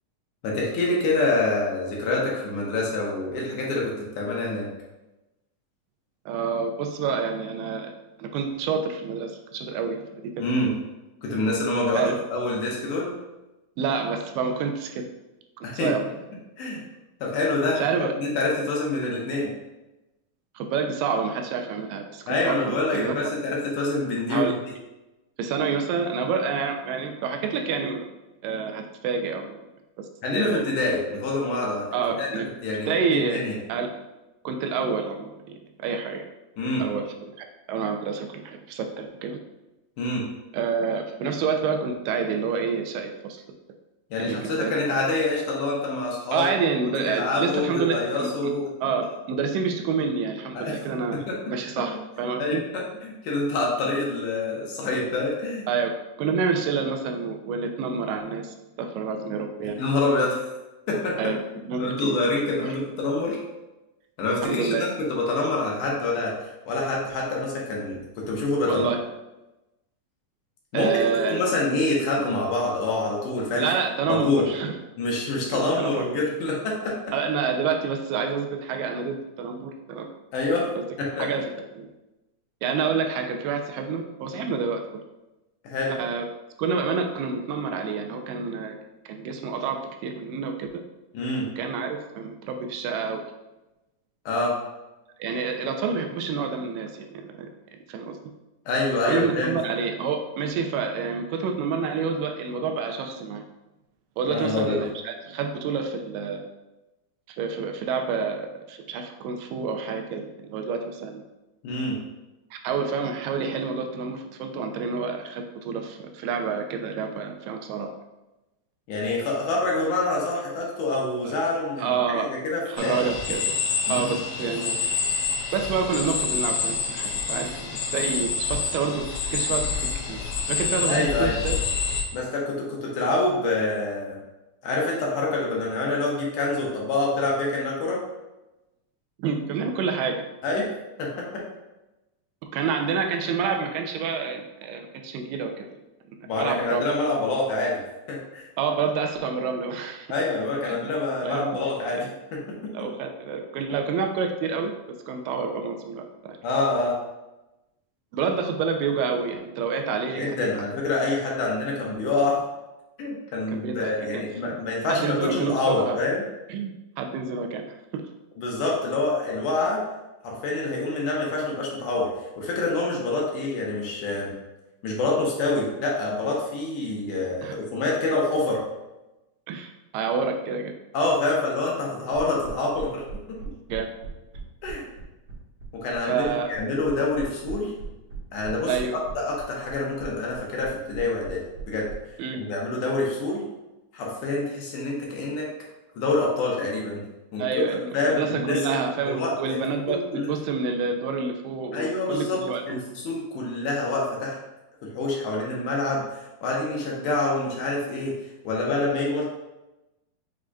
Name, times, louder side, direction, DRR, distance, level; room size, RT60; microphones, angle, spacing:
voice 1, 0.4-4.7 10.4-10.7 11.2-13.1 15.6-15.9 16.6-16.8 17.2-17.9 18.2-19.5 22.3-24.5 30.2-31.9 32.2-32.3 32.6-33.6 36.6-36.8 40.0-40.3 44.1-46.5 47.1-48.7 50.5-50.8 51.1-51.4 51.8-51.9 52.4-55.7 59.7-60.5 60.9-61.2 61.8-63.4 64.2-66.4 66.7-68.8 70.7-70.9 71.3-73.7 74.1-74.5 75.0-77.1 80.3-80.7 81.0-81.3 85.6-86.0 91.1-91.5 94.3-94.5 98.7-99.6 104.3-104.8 111.6-112.0 118.9-123.1 123.9-124.2 130.9-131.4 132.1-134.2 134.6-138.0 140.4-140.7 141.0-141.4 146.3-147.8 148.1-148.5 150.1-152.9 156.4-157.0 160.1-162.4 163.0-166.2 168.4-169.8 170.2-172.1 172.4-174.3 174.8-178.6 180.9-183.4 184.6-184.9 185.7-187.7 188.3-191.9 192.4-193.4 193.9-195.5 196.0-197.0 197.3-197.6 197.9-199.6 199.9-200.3 201.7-204.4 204.8-208.1 208.4-209.2, left 2 dB, 75° left, -2 dB, 2.1 m, -26 dB
voice 2, 6.3-7.9 8.2-10.2 10.7-10.8 11.9-12.2 13.8-15.0 15.6-16.0 17.8-18.1 20.6-23.2 24.3-24.6 25.4-28.1 28.4-29.6 30.0-30.1 30.3-30.6 31.9-32.5 32.9-33.4 33.7-34.0 34.5-36.2 36.8-37.0 37.4-39.4 40.5-43.4 44.2-44.7 46.3-48.5 48.8-51.2 51.5-52.6 55.7-59.8 61.2-61.4 61.7-62.2 62.6-62.7 64.4-64.9 68.7-69.0 70.7-71.4 73.6-74.7 75.5-76.2 77.1-80.1 80.8-80.9 81.2-81.5 81.8-81.9 82.6-85.0 85.9-86.3 86.6-88.8 89.1-90.8 91.6-93.2 95.2-97.5 97.9-98.2 99.1-103.4 104.2-106.4 107.4-111.3 112.5-117.9 121.2-121.3 121.8-122.3 122.7-123.6 123.9-124.9 125.5-129.1 129.3-130.2 130.5-131.6 139.2-140.2 142.5-145.8 146.4-146.9 148.6-150.1 150.7-150.8 151.2-151.6 151.9-152.1 152.7-156.4 158.1-160.6 163.5-164.2 164.9-166.0 166.5-167.7 167.9-168.0 177.4-177.5 179.5-180.7 183.7-183.9 186.1-186.5 188.7-189.0 192.2-192.4 197.4-202.8, right 5 dB, 85° right, 4 dB, 2.2 m, -28 dB
sound 1, 122.8-132.0, left 5 dB, 90° left, 2.3 m, -27 dB
sound 2, 182.1-191.9, right 5 dB, 60° right, 2.0 m, -39 dB
6.2 x 3.6 x 2.2 m, 1.0 s
omnidirectional pair, 3.9 m